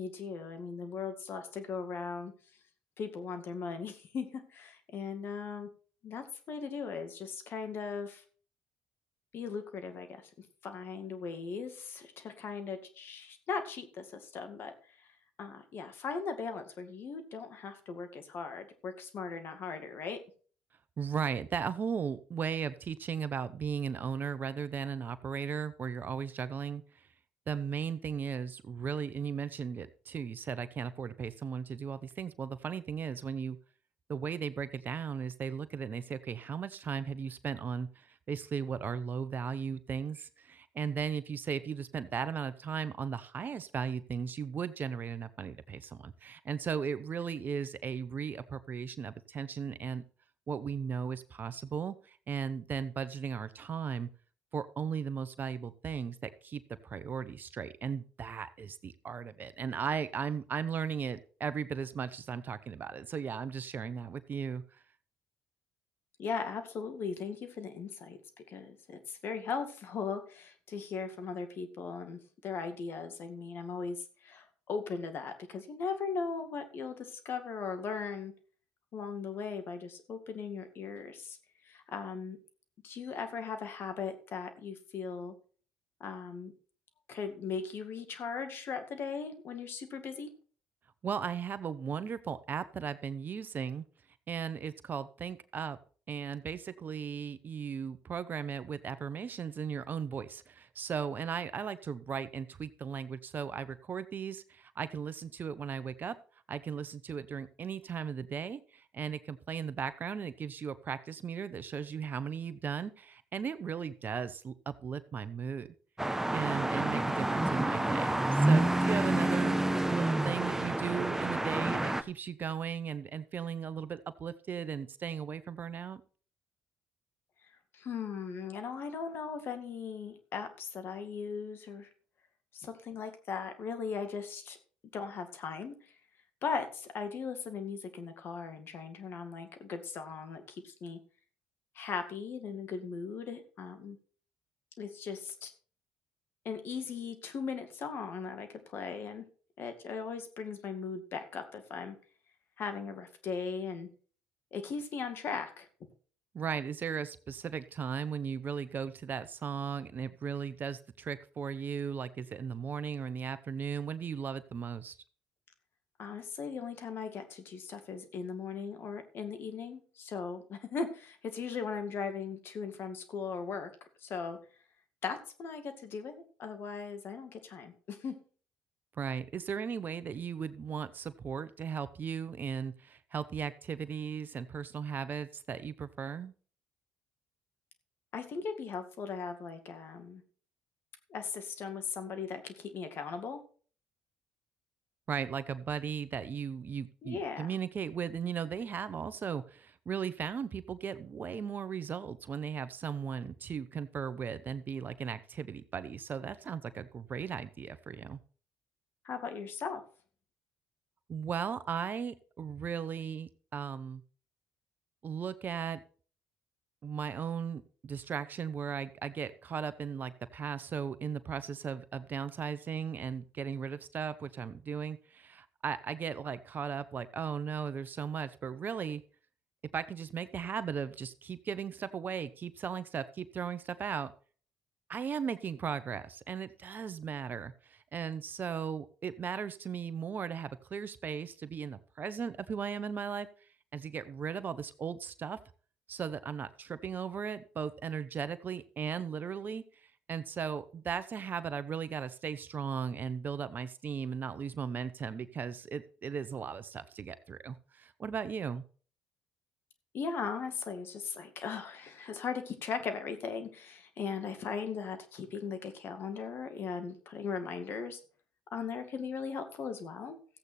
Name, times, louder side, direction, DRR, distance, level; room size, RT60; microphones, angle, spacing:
voice 1, 0.0-2.3 3.0-5.7 6.0-8.2 9.3-15.1 15.4-20.2 66.2-68.2 68.5-78.3 78.9-81.4 81.7-82.4 82.8-85.3 86.0-86.5 87.1-90.3 127.7-131.9 132.5-134.6 134.9-135.7 136.4-141.0 141.8-144.0 144.8-145.5 146.5-149.2 149.6-152.0 152.6-153.9 154.5-155.7 166.0-173.7 174.0-174.4 175.0-178.2 188.1-190.2 191.1-193.4 197.0-197.5 209.0-209.8 259.9-268.0 268.5-270.2, left 5 dB, 60° left, 8 dB, 2.1 m, -38 dB
voice 2, 21.0-26.8 27.5-33.6 34.1-50.0 50.5-54.1 54.5-64.8 91.0-93.8 94.3-95.8 96.1-106.2 106.5-115.7 116.0-126.0 156.3-165.0 179.0-186.3 195.1-208.2 211.1-214.0 215.0-215.8 216.8-229.0 229.7-234.1 234.9-243.3 243.7-245.4 245.9-249.6 250.1-258.6, right 7 dB, 45° right, 14 dB, 0.9 m, -37 dB
sound 1, 116.0-122.0, right 1 dB, 10° right, 1.0 m, -28 dB
14.5 x 8.3 x 4.4 m, 0.42 s
hypercardioid pair, 60°, 4 cm